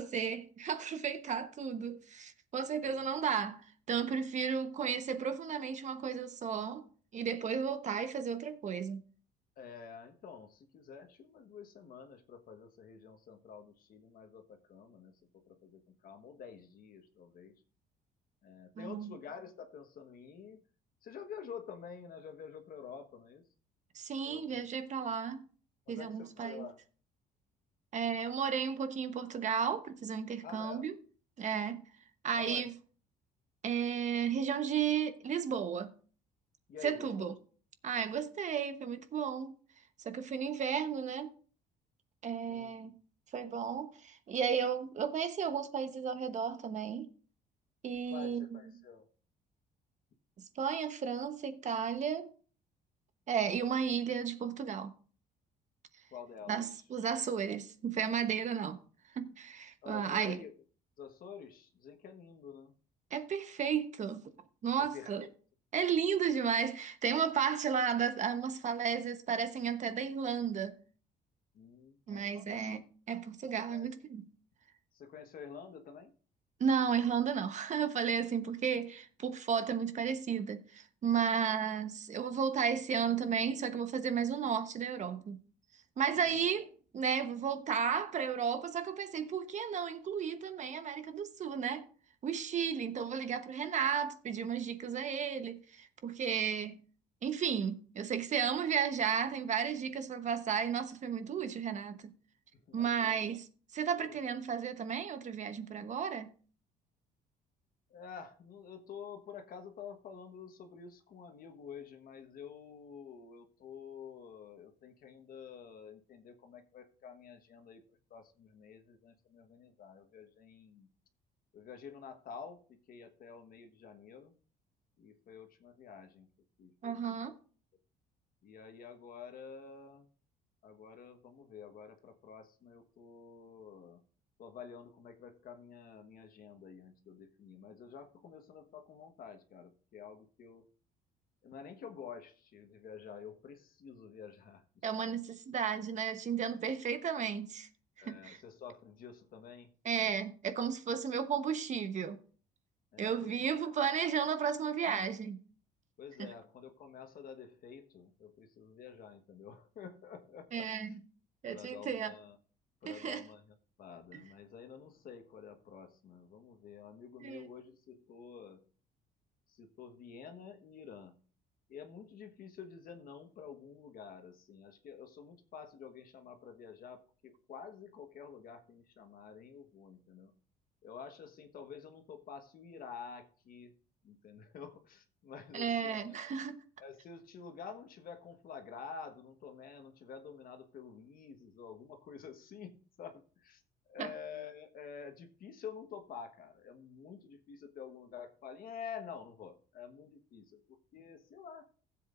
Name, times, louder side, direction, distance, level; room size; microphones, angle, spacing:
voice 1, 0.0-6.8 7.1-9.0 18.8-19.1 23.9-25.4 25.9-26.6 27.9-31.0 31.4-31.8 32.2-32.7 33.6-35.9 36.8-37.3 37.8-39.5 40.0-41.3 42.2-43.0 43.3-47.1 47.8-48.4 50.5-52.3 53.3-54.9 56.5-58.8 59.1-60.4 63.1-64.3 64.6-65.3 65.7-70.8 72.1-74.3 76.6-85.4 86.0-91.9 92.2-96.8 97.2-102.1 102.7-103.5 103.7-106.3 126.8-127.3 144.8-147.7 148.1-148.4 149.8-152.2 153.0-155.4 156.2-156.3 160.5-161.0 161.4-162.1 162.8-163.3 164.1-164.2 167.2-167.5 185.5-186.6 194.0-194.1, right 7 dB, 45° right, 1.1 m, -34 dB
voice 2, 9.6-17.5 18.4-20.6 21.0-23.4 24.2-24.6 25.9-26.8 30.4-30.8 32.3-32.7 36.7-37.3 42.5-42.9 48.1-49.1 56.1-56.7 59.8-60.5 61.0-62.7 64.9-65.3 71.5-72.6 73.7-73.8 74.9-76.1 86.1-86.5 102.7-103.3 103.9-104.2 107.9-117.8 118.1-120.9 121.5-124.3 125.0-126.3 126.6-127.3 128.4-130.1 130.6-134.0 134.4-140.6 141.4-144.6 145.1-145.2 148.0-149.7 152.9-153.6 156.0-161.0 161.5-162.4 162.8-168.6 169.5-171.2 171.7-180.3 180.8-183.7 184.0-186.2 186.8-193.6 193.9-201.7, left 7 dB, 60° left, 1.4 m, -49 dB
16.0 x 7.7 x 2.6 m
cardioid pair, 110°, 17 cm